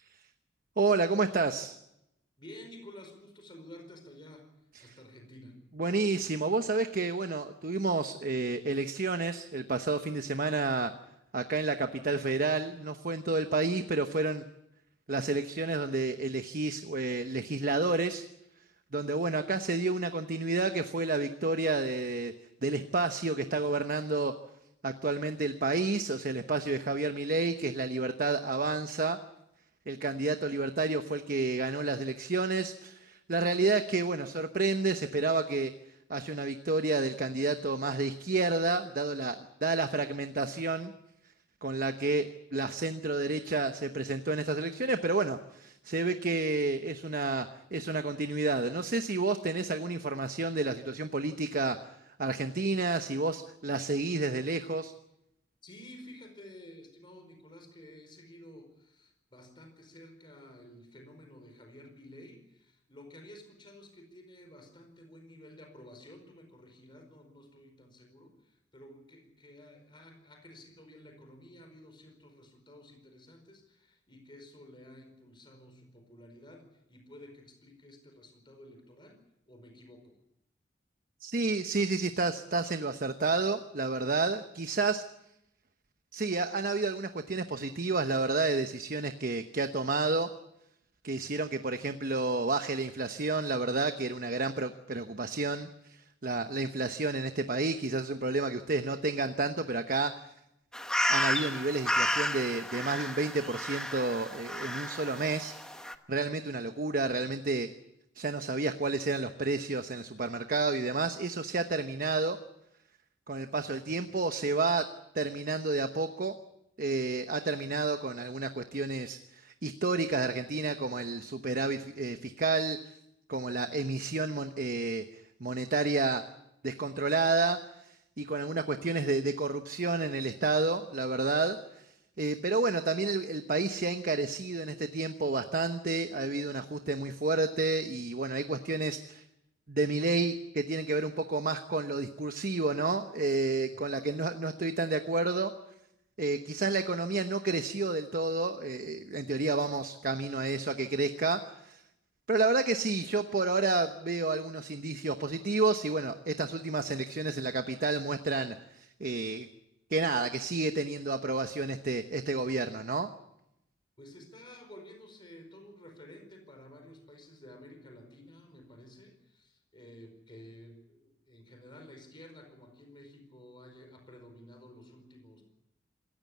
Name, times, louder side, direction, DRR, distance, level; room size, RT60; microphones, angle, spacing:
voice 1, 0.8-1.8 4.9-5.0 5.8-10.9 11.3-14.4 15.1-18.2 18.9-22.3 22.6-24.3 24.8-29.2 29.9-35.7 36.1-40.9 41.6-51.9 52.2-54.9 81.2-85.0 86.1-90.3 91.0-100.1 101.1-107.7 108.1-112.4 113.3-116.3 116.8-122.9 123.3-126.2 126.6-139.2 139.7-145.5 146.2-151.8 152.3-159.5 159.9-163.1, right 3 dB, 55° right, 8 dB, 1.0 m, -30 dB
voice 2, 2.4-4.5 4.8-5.6 28.6-28.7 55.6-79.2 79.5-80.2 96.3-96.6 113.9-114.2 143.7-143.8 164.0-175.4, left 1 dB, 30° left, 5 dB, 4.8 m, -52 dB
sound 1, 100.7-105.9, left 1 dB, 5° left, 1.2 m, -32 dB
27.0 x 15.0 x 8.4 m, 0.83 s
head